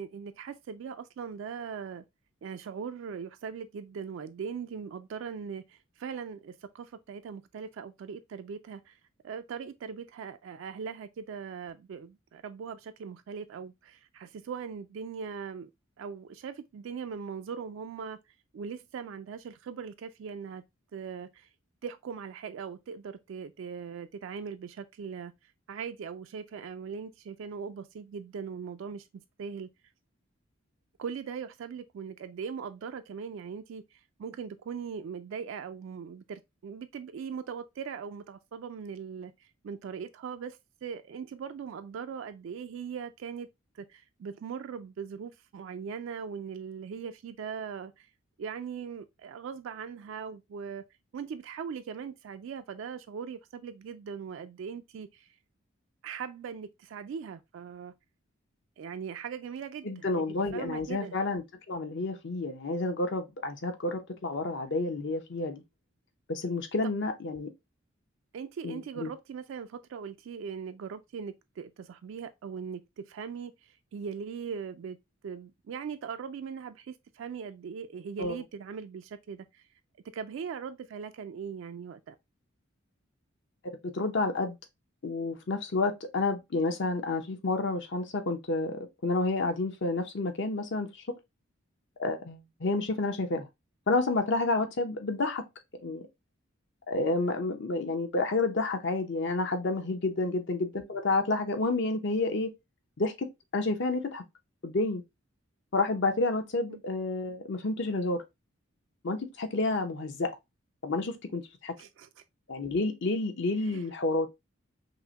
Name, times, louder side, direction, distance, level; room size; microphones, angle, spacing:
voice 1, 0.0-2.0 2.4-9.0 9.2-15.7 16.0-18.2 18.5-20.6 20.9-21.5 21.8-29.7 31.0-43.5 43.8-48.1 48.4-50.8 51.1-55.3 56.0-57.9 58.8-61.1 66.8-66.9 68.3-75.0 75.2-79.6 80.1-82.2 100.2-100.4 106.7-106.8 111.8-112.2 113.6-113.8, right 6 dB, 65° right, 0.3 m, -40 dB
voice 2, 59.8-65.6 66.3-67.5 68.6-69.1 78.2-78.3 83.8-84.6 85.0-90.9 92.0-93.5 93.9-95.4 95.8-96.0 96.9-102.5 103.0-104.2 104.6-105.0 105.7-108.2 109.0-110.3 110.8-111.7 112.5-114.3, left 2 dB, 60° left, 0.7 m, -30 dB
5.5 x 2.1 x 2.8 m
head